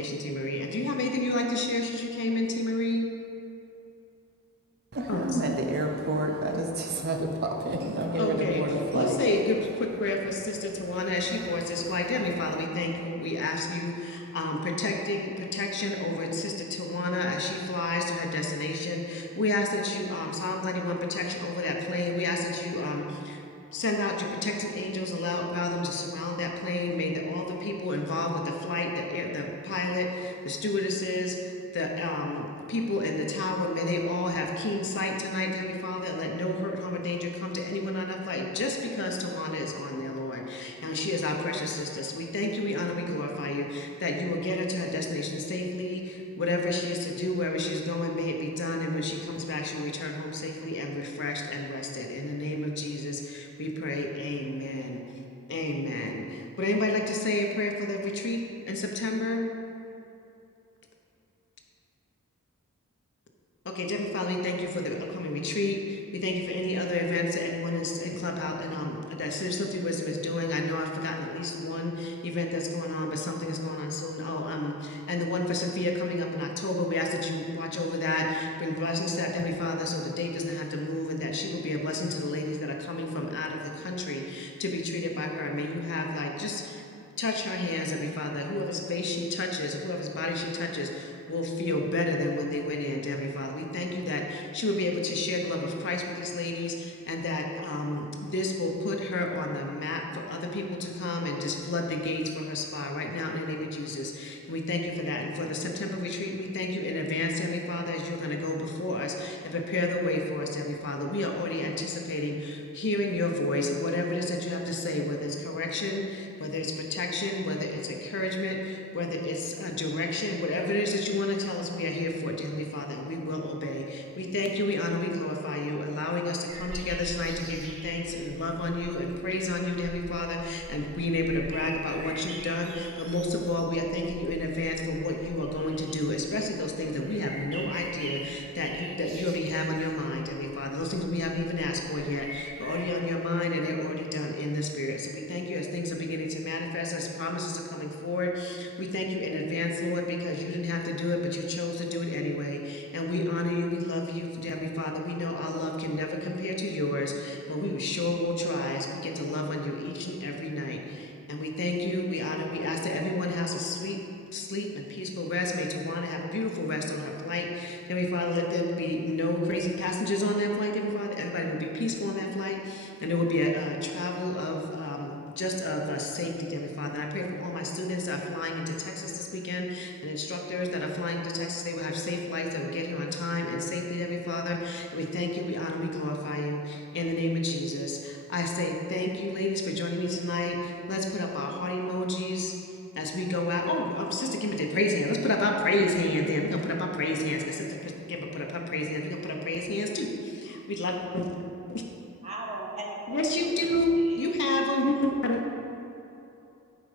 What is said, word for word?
T. Marie. And do you have anything you'd like to share since you came in, T. Marie? I was at the airport. I just decided to pop in. I'm okay. Let's say a good quick prayer for Sister Tawana as she boards this flight. Heavenly Father, we thank you. We ask you um, protecting protection over Sister Tawana as she flies to her destination. We ask that you um, Psalm ninety-one protection over that plane. We ask that you um, send out your protective angels, allow, allow them to surround that plane. May the, all the people involved with the flight, the, air, the pilot, the stewardesses, the um, people in the tower, may they all have keen sight tonight, Heavenly Father, and let no hurt, harm, or danger come to anyone on that flight just because Tawana is on there, Lord. And she is our precious sister. So we thank you, we honor, we glorify you, that you will get her to her destination safely. Whatever she is to do, wherever she's going, may it be done. And when she comes back, she'll return home safely and refreshed and rested. In the name of Jesus, we pray, amen. Amen. Would anybody like to say a prayer for the retreat in September? Okay, Heavenly Father, we thank you for the upcoming retreat. We thank you for any other events that anyone is in Clubhouse and um, that Simply Wisdom is doing. I know I've forgotten at least one event that's going on, but something is going on soon. Oh, um, and the one for Sophia coming up in October. We ask that you watch over that, bring blessings to that, Heavenly Father, so the date doesn't have to move, and that she will be a blessing to the ladies that are coming from out of the country to be treated by her. May you have, like, just touch her hands, Heavenly Father. Whoever's face she touches, whoever's body she touches, will feel better than when they went in, Heavenly Father. We thank you that she will be able to share the love of Christ with these ladies, and that um, this will put her on the map for other people to come and just flood the gates for her spa right now in the name of Jesus. And we thank you for that. And for the September retreat, we thank you in advance, Heavenly Father, as you're going to go before us and prepare the way for us, Heavenly Father. We are already anticipating hearing your voice, whatever it is that you have to say, whether it's correction, whether it's protection, whether it's encouragement, whether it's a direction, whatever it is that you want to tell us, we are here for it, Heavenly Father, and we will obey. We thank you, we honor, we glorify you, allowing us to come together tonight to give you thanks and love on you and praise on you, Heavenly Father, and being able to brag about what you've done. But most of all, we are thanking you in advance for what you are going to do, especially those things that we have no idea that you, that you already have on your mind, Heavenly Father. Those things we haven't even asked for yet, are already on your mind, and they're already done in the Spirit. So we thank you as things are beginning to manifest, as promises are coming forward. We thank you in advance, Lord, because you didn't have to do it, but you chose to do it anyway. And we honor you, we love you, Heavenly Father. We know our love can never compare to yours, but we sure will try as we get to love on you each and every night. And we thank you, we honor, we ask that everyone has a sweet sleep and peaceful rest. May Tawana have beautiful rest on her flight. Heavenly Father, let there be no crazy passengers on that flight, Heavenly Father. Everybody will be peaceful on that flight, and there will be a, a travel of um, just of uh, safety, Heavenly Father. And I pray for all my students that are flying into Texas this weekend, and instructors that are flying into Texas, they will have safe flights that will get here on time and safely, Heavenly Father. And we thank you, we honor, we glorify you. In the name of Jesus, I say thank you, ladies, for joining me tonight. Let's put up our heart emojis as we go out. Oh, um, Sister Kimber did praise hands. Let's put up our praise hands then. We're going to put up our praise hands. Sister Kimber put up her praise hands. We're going to put up praise hands too. We'd love it. Yes, you do. You have them.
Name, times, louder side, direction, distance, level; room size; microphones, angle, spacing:
voice 1, 0.0-3.1 5.1-5.4 8.2-8.6 8.9-23.4 23.7-55.0 55.5-59.5 63.6-86.8 87.2-164.0 164.3-192.5 193.0-201.3 201.7-201.8 203.1-203.9 204.2-205.5, left 2 dB, 55° left, 1.0 m, -30 dB
voice 2, 4.9-9.2 11.3-12.2, right 1 dB, 50° right, 0.8 m, -30 dB
sound 1, 126.5-142.8, right 1 dB, 70° right, 2.0 m, -43 dB
voice 3, 202.2-204.3 204.9-205.0, right 1 dB, 30° right, 1.5 m, -38 dB
12.0 x 5.1 x 5.1 m
head